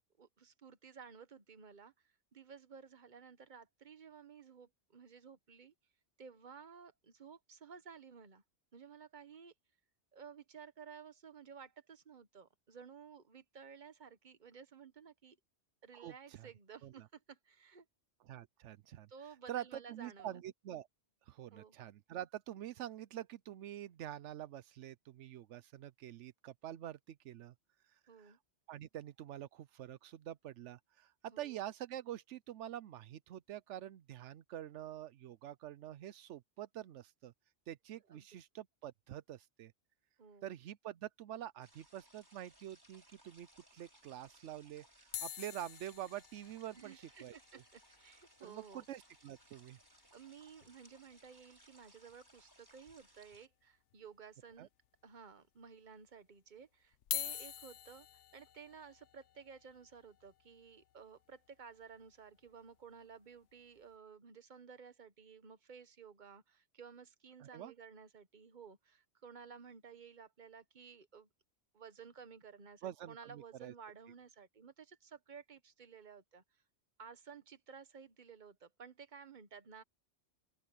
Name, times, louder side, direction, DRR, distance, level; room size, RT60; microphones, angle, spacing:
voice 1, 0.2-5.7 6.2-8.4 8.7-9.5 10.1-15.4 15.8-17.8 19.1-20.4 21.5-21.8 28.1-28.4 31.3-31.6 38.1-38.2 40.2-40.5 46.7-48.9 50.1-54.7 55.0-58.1 58.3-71.3 71.7-76.6 77.0-79.8, right 6 dB, 45° right, 1.3 m, -55 dB
voice 2, 15.9-16.5 16.8-16.9 18.3-19.1 19.5-20.9 21.3-27.5 28.2-28.4 28.7-37.3 37.7-39.7 40.4-43.5 43.7-47.6 48.4-49.8 54.6-54.7 67.4-67.7 72.8-73.7, right 12 dB, 85° right, 1.0 m, -46 dB
sound 1, 41.6-53.5, right 1 dB, 20° right, 5.7 m, -65 dB
sound 2, 45.1-49.5 49.8-49.9 50.0-50.2 50.6-50.7 52.1-52.2 52.9-53.4 53.9-54.0 54.8-54.9 56.9-63.0 63.6-63.8, left 10 dB, 90° left, 1.0 m, -47 dB
open air
omnidirectional pair, 1.2 m